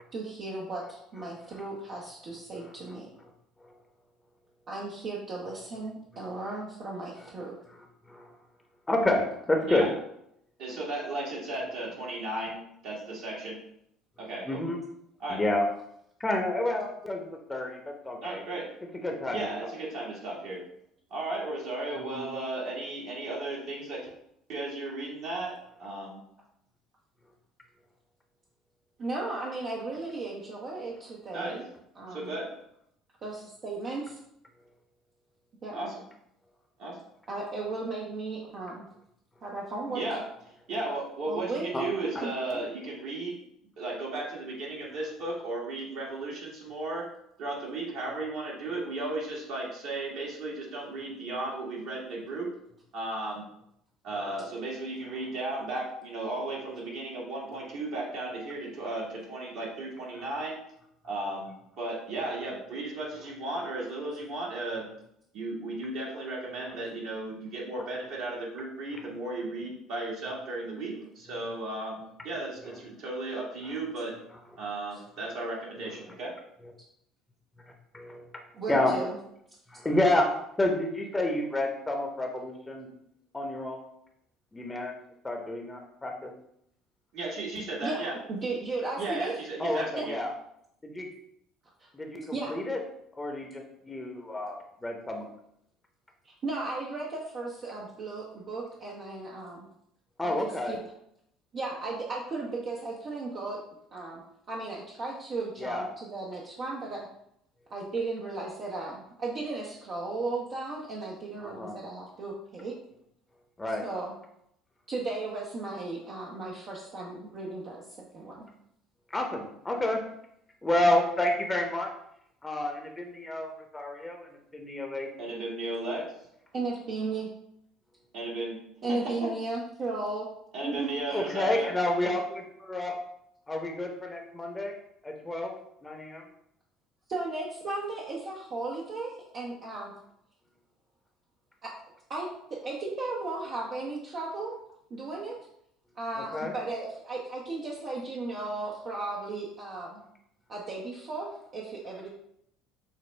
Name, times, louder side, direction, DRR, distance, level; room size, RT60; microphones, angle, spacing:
voice 1, 0.1-3.1 4.7-7.6 29.0-31.6 32.0-32.4 33.2-34.2 35.6-35.8 37.3-38.9 39.4-40.0 41.3-41.7 42.2-42.6 78.5-79.2 87.8-88.0 88.3-89.4 89.9-90.1 91.8-91.9 92.3-92.5 96.2-99.7 100.2-100.8 101.5-103.6 103.9-104.2 104.5-107.1 107.7-112.7 113.8-114.1 114.9-117.8 118.1-118.5 126.5-127.3 128.8-130.3 130.6-131.2 137.1-139.9 141.6-141.7 142.1-142.3 142.6-144.6 144.9-145.3 146.0-150.0 150.5-152.1, right 3 dB, 50° right, -3 dB, 0.8 m, -35 dB
voice 2, 8.9-9.9 14.4-14.8 15.3-15.6 16.2-18.4 19.0-19.5 22.0-22.3 41.7-41.9 42.1-42.3 60.2-60.3 77.9-78.3 78.7-78.9 79.7-80.3 80.6-82.9 83.3-83.8 84.5-84.9 85.2-86.3 89.6-90.3 90.8-91.1 91.9-92.8 93.2-95.3 100.2-100.7 105.6-105.9 111.4-111.7 113.6-113.8 119.1-120.0 120.6-121.9 122.4-125.1 131.1-133.0 133.5-134.7 135.0-135.5 135.8-136.2 146.2-146.5, left 1 dB, 15° left, 2 dB, 0.9 m, -29 dB
voice 3, 10.6-13.6 14.2-14.6 15.2-15.4 18.2-18.7 19.3-20.6 21.1-24.1 24.5-25.5 25.8-26.2 31.3-31.6 32.0-32.5 35.7-36.0 36.8-37.0 39.9-40.2 40.7-43.4 43.8-47.0 47.4-52.5 52.9-53.5 54.0-60.6 61.0-64.9 65.3-74.1 74.6-76.3 87.1-88.2 89.0-90.2 125.2-126.0 128.1-128.6 128.9-129.3 130.5-131.7, right 2 dB, 65° right, -4 dB, 1.7 m, -35 dB
6.4 x 2.2 x 3.3 m, 0.75 s
hypercardioid pair, 65°, 0 cm